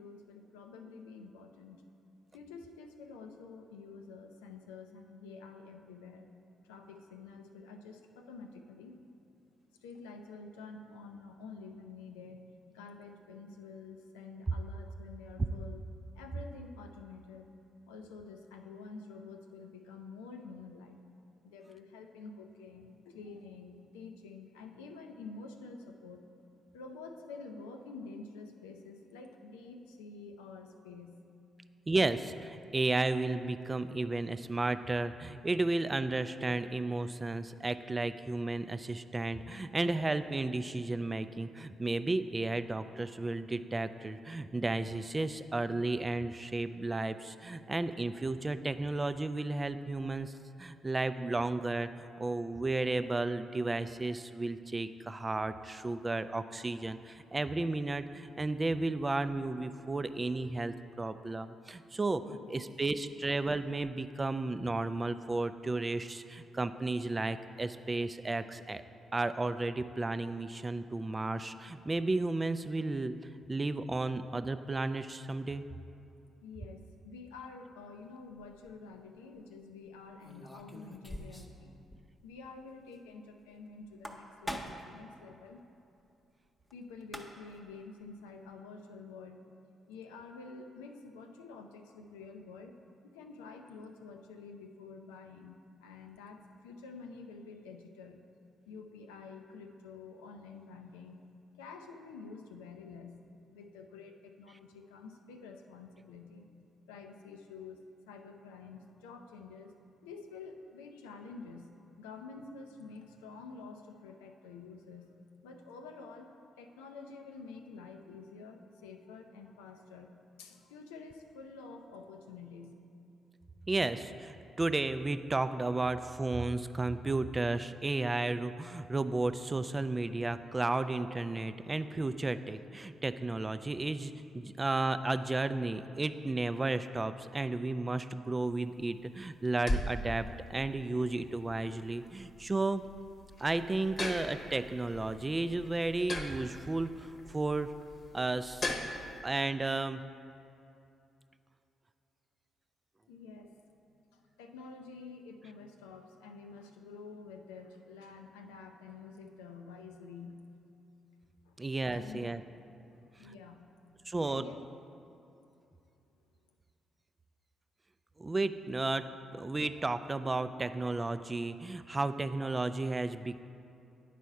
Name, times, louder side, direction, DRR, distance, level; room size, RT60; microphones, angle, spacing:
voice 1, 0.0-1.8 2.3-6.3 6.6-9.0 9.8-12.5 12.7-15.8 16.1-17.5 17.9-21.0 21.4-26.2 26.7-31.2 62.3-62.7 76.4-81.7 82.2-85.6 86.7-89.4 89.9-92.8 93.1-98.2 98.7-101.2 101.6-103.2 103.5-106.5 106.9-115.1 115.4-120.1 120.4-122.7 153.1-153.5 154.1-160.4 161.4-161.6 161.9-162.4 162.9-163.7 164.2-164.6 165.0-165.1, left 4 dB, 80° left, 5 dB, 0.4 m, -49 dB
voice 2, 31.9-50.3 50.6-68.8 69.1-73.2 73.5-75.6 123.7-142.8 143.4-147.7 148.1-148.7 149.2-150.0 161.6-162.4 164.1-164.4 168.2-169.0 169.3-173.4, right 2 dB, 25° right, 11 dB, 0.4 m, -33 dB
Opening and closing a case, 78.4-78.7 80.2-81.6 81.9-82.0 82.3-82.4 83.8-84.9 86.7-86.8 87.0-87.6, equal, 15° left, 0.9 m, -43 dB
sound 1, 138.5-149.2, left 1 dB, 45° left, 0.9 m, -40 dB
10.0 x 4.2 x 4.7 m, 2.7 s
hypercardioid pair, 40°, 0 cm